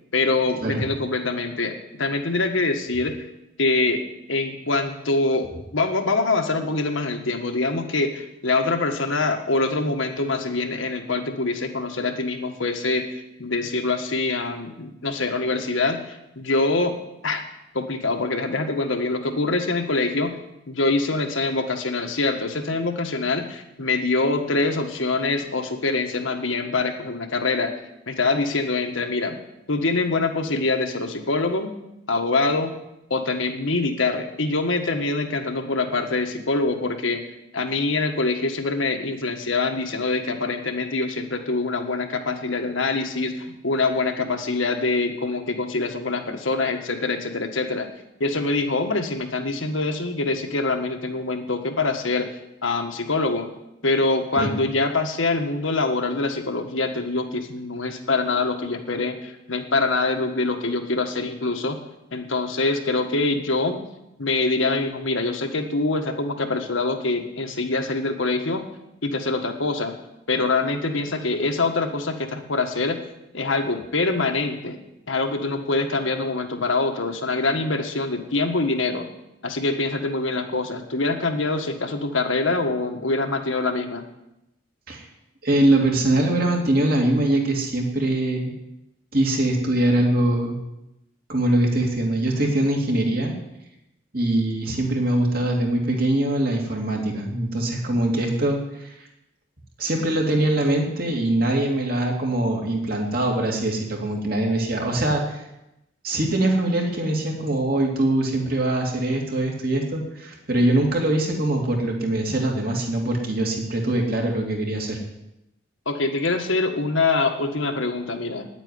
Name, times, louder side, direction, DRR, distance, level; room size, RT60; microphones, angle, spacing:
voice 1, 0.1-3.2 3.6-4.0 4.3-13.0 13.4-17.0 17.2-17.4 17.7-20.4 20.7-27.7 28.1-29.4 29.7-31.7 32.1-32.7 33.1-37.2 37.5-47.9 48.2-52.3 52.6-53.5 53.8-61.8 62.1-63.8 64.2-68.6 69.0-69.9 70.3-73.0 73.3-74.8 75.1-79.1 79.4-84.0 115.8-118.4, left 3 dB, 75° left, 5 dB, 1.6 m, -24 dB
voice 2, 85.4-88.5 89.1-90.6 91.3-93.3 94.1-98.9 99.8-105.4 106.0-115.0, right 1 dB, 45° right, 0 dB, 2.8 m, -22 dB
9.8 x 9.1 x 9.7 m, 0.88 s
head